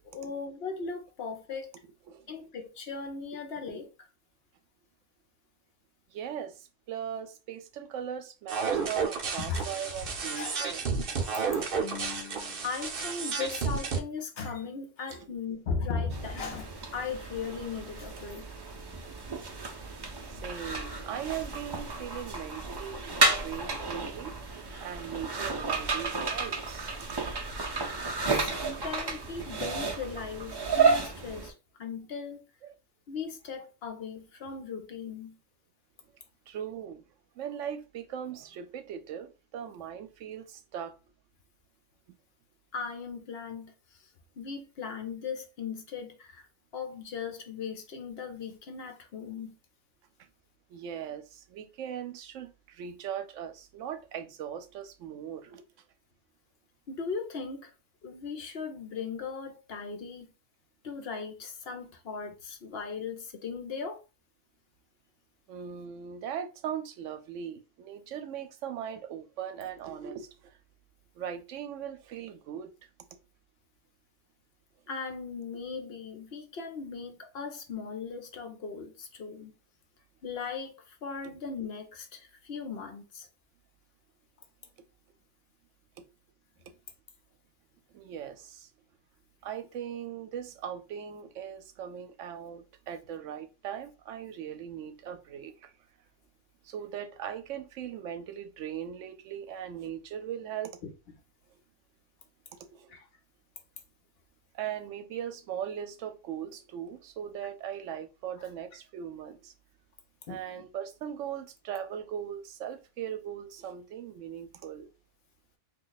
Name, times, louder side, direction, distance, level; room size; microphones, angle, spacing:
voice 1, 0.1-1.7 2.3-3.9 9.4-9.7 10.3-10.7 11.2-11.3 11.8-18.8 28.4-32.4 33.1-35.4 42.7-44.1 44.4-46.5 46.7-49.6 56.9-57.7 58.0-60.3 60.8-64.0 74.9-79.5 80.2-83.3 100.8-100.9 102.9-103.1 110.3-110.7, left 5 dB, 60° left, 0.8 m, -38 dB
voice 2, 6.1-10.8 15.1-15.3 18.3-18.4 20.3-24.3 24.8-26.9 28.8-28.9 32.6-32.7 36.5-37.0 37.4-41.0 50.7-55.6 65.5-70.6 71.1-72.7 86.0-86.1 87.9-88.7 89.4-95.7 96.6-100.8 102.5-103.0 104.5-109.5 110.3-114.9, right 9 dB, 85° right, 1.0 m, -39 dB
sound 1, 8.5-14.0, right 5 dB, 55° right, 0.8 m, -32 dB
sound 2, 16.1-31.5, right 3 dB, 35° right, 0.4 m, -32 dB
3.0 x 2.4 x 3.9 m
omnidirectional pair, 1.3 m